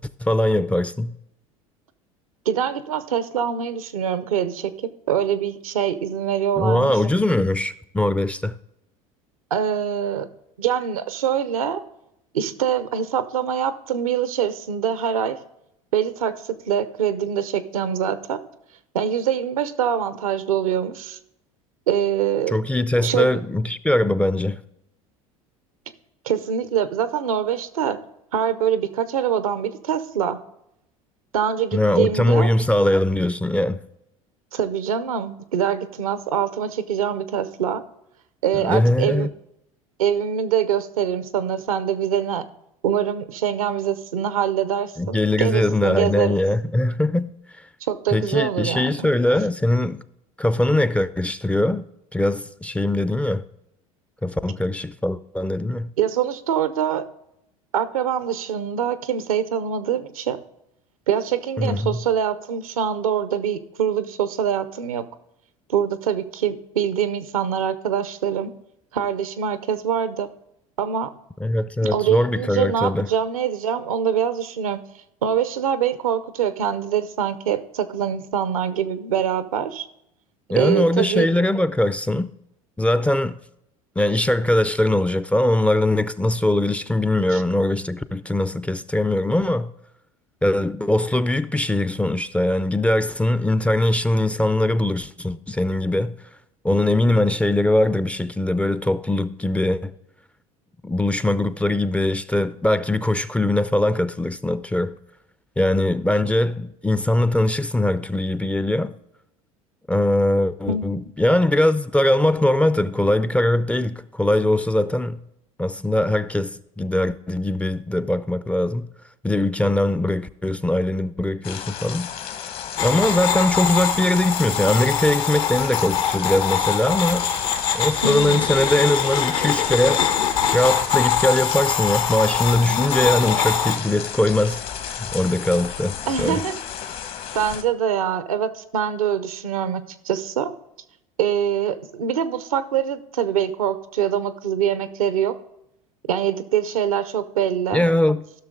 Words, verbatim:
falan yaparsın. Gider gitmez Tesla almayı düşünüyorum kredi çekip. Öyle bir şey izin Aa, veriyorlarmış. ucuz muymuş Norveç'te? Ee, Yani şöyle işte hesaplama yaptım bir yıl içerisinde her ay belli taksitle kredimi de çekeceğim zaten. Yani yüzde yirmi beş daha avantajlı oluyormuş. Ee, Çok iyi, Tesla şöyle müthiş bir araba bence. kesinlikle zaten Norveç'te her böyle birkaç arabadan biri Tesla. Daha önce Ha, ortama gittiğimde uyum sağlayalım diyorsun yani. tabii canım gider gitmez altıma çekeceğim bir Tesla. Ee, artık ev, Ee, evimi de gösteririm sana. Sen de vizeni umarım Schengen vizesini halledersin. Geliriz yanına Gelirsin aynen gezeriz. ya. Çok da güzel Peki olur şeyi yani. söyle, senin kafanı ne karıştırıyor? Biraz şeyim dedin ya, kafam karışık falan dedin ya. Ya sonuçta orada akrabam dışında kimseyi tanımadığım için biraz Hı çekingenim. hı. Sosyal hayatım şu anda orada bir kurulu bir sosyal hayatım yok. Burada tabii ki bildiğim insanlar, arkadaşlarım, kardeşim herkes vardı. Ama Evet evet, oraya zor bir gidince karar ne tabii. yapacağım, ne edeceğim onu da biraz düşünüyorum. Norveçliler beni korkutuyor. Kendileri sanki hep takılan insanlar gibi beraber. Yani Ee, orada tabii şeylere bakarsın. Zaten yani iş arkadaşların olacak falan. Onlarla ne, nasıl olur ilişkin bilmiyorum. Norveç'te kültür nasıl kestiremiyorum ama ya Oslo büyük bir şehir sonuçta. Yani gidersin international insanları bulursun senin gibi. Onun eminim hani şeyleri vardır bir şekilde, böyle topluluk gibi, buluşma grupları gibi, işte belki bir koşu kulübüne falan katılırsın atıyorum. Yani bence insanla tanışırsın her türlü gibi geliyor. Ee, Yani biraz daralmak normal tabii. Kolay bir karar değil. Kolay olsa zaten aslında herkes giderdi gibi de bakmak lazım. Bir de ülkenden bırakıyorsun, aileni bırakıyorsun falan. Ama zaten çok uzak bir yere de gitmiyorsun. Yani Amerika'ya gitmek beni de korkutuyor biraz mesela ama Oslo'dan hani senede en azından iki üç kere rahatlıkla git gel yaparsın ya. Maaşını da düşününce yani uçak bileti koymaz orada kalıp da. Yani. bence de ya. Evet ben de öyle düşünüyorum açıkçası. Ee, bir de mutfakları tabii beni korkutuyor. Adam akıllı bir yemekleri yok. Yani yedikleri şeyler çok belli. Ya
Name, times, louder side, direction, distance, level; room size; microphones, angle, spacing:
voice 1, 0.2-1.2 6.6-8.5 22.5-24.6 31.7-33.8 38.5-39.3 45.0-47.4 48.1-50.0 50.4-51.8 52.1-53.5 54.2-55.9 61.6-62.0 71.4-73.1 80.5-82.3 82.8-83.4 84.0-89.7 90.4-96.2 96.6-99.9 100.8-105.0 105.6-108.9 109.9-115.2 115.6-118.9 119.2-122.1 122.8-127.3 127.7-130.1 130.5-136.4 147.7-148.2, left 1 dB, 5° left, 0.4 m, -21 dB
voice 2, 2.5-4.7 5.1-7.0 9.5-10.3 10.6-11.8 12.3-15.4 15.9-18.4 18.9-21.2 21.9-22.6 23.0-23.4 26.2-28.0 28.3-30.4 31.3-32.5 34.5-37.8 38.4-39.3 40.0-42.5 42.8-46.3 47.8-49.1 56.0-57.0 57.7-60.4 61.1-65.1 65.7-68.5 68.9-70.3 70.8-71.1 71.8-74.8 75.2-79.9 80.6-81.3 87.3-87.4 110.7-110.9 128.0-128.5 136.1-136.5 137.3-140.5 141.2-145.4 146.1-147.9, right 9 dB, 85° right, 0.7 m, -24 dB
Bahnhof Regen Stark Wassergeplätscher vom Dach, 121.4-137.6, left 8 dB, 55° left, 1.3 m, -33 dB
sound 1, 122.8-133.8, left 8 dB, 75° left, 1.3 m, -23 dB
15.5 x 6.3 x 3.7 m
hypercardioid pair, 75°, 18 cm